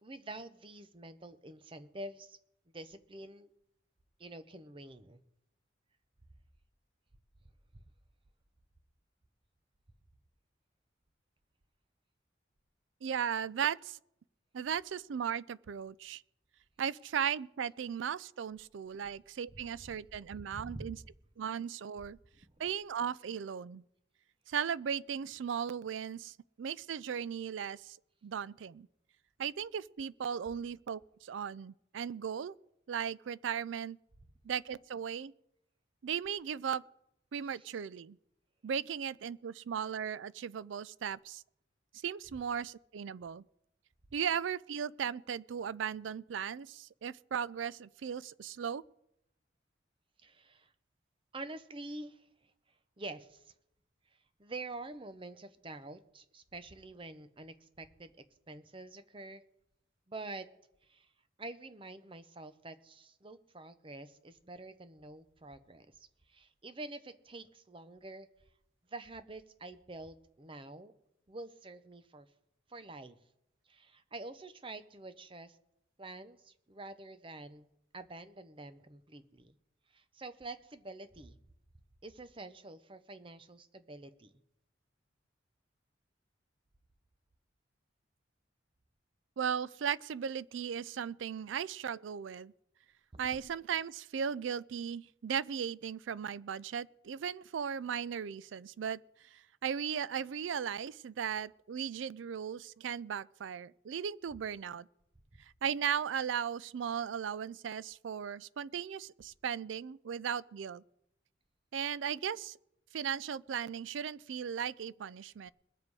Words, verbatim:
Without these mental incentives, discipline, you know, can wane. Yeah, that's that's a smart approach. I've tried setting milestones too, like saving a certain amount in six months or paying off a loan. Celebrating small wins makes the journey less daunting. I think if people only focus on end goal, like retirement decades away, they may give up prematurely. Breaking it into smaller, achievable steps seems more sustainable. Do you ever feel tempted to abandon plans if progress feels slow? Honestly, yes. There are moments of doubt, especially when unexpected expenses occur, but I remind myself that slow progress is better than no progress. Even if it takes longer, the habits I build now will serve me for for life. I also try to adjust plans rather than abandon them completely. So flexibility is essential for financial stability. Well, flexibility is something I struggle with. I sometimes feel guilty deviating from my budget, even for minor reasons, but I rea- I've realized that rigid rules can backfire, leading to burnout. I now allow small allowances for spontaneous spending without guilt. And I guess financial planning shouldn't feel like a punishment.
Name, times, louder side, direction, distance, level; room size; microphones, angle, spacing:
voice 1, 0.0-2.4 2.7-3.5 4.2-5.2 20.5-21.0 37.5-37.7 50.2-50.7 51.3-52.3 53.0-53.5 54.4-58.1 58.5-59.4 60.1-60.5 60.9-61.1 61.4-68.3 68.9-70.9 71.3-72.3 72.7-73.2 73.7-75.6 76.0-77.7 77.9-79.5 79.9-81.4 82.0-84.3 93.1-93.2, right 2 dB, 25° right, 0.7 m, -47 dB
voice 2, 13.0-14.0 14.5-16.2 16.8-21.0 21.4-22.2 22.6-23.8 24.5-28.0 28.2-28.9 29.4-32.5 32.9-34.0 34.4-35.3 36.0-36.8 37.3-38.2 38.6-41.4 42.0-43.4 44.1-48.8 89.4-92.5 93.2-99.0 99.3-104.9 105.6-110.8 111.7-112.6 112.9-115.5, right 8 dB, 75° right, 0.4 m, -37 dB
21.5 x 7.5 x 4.8 m
head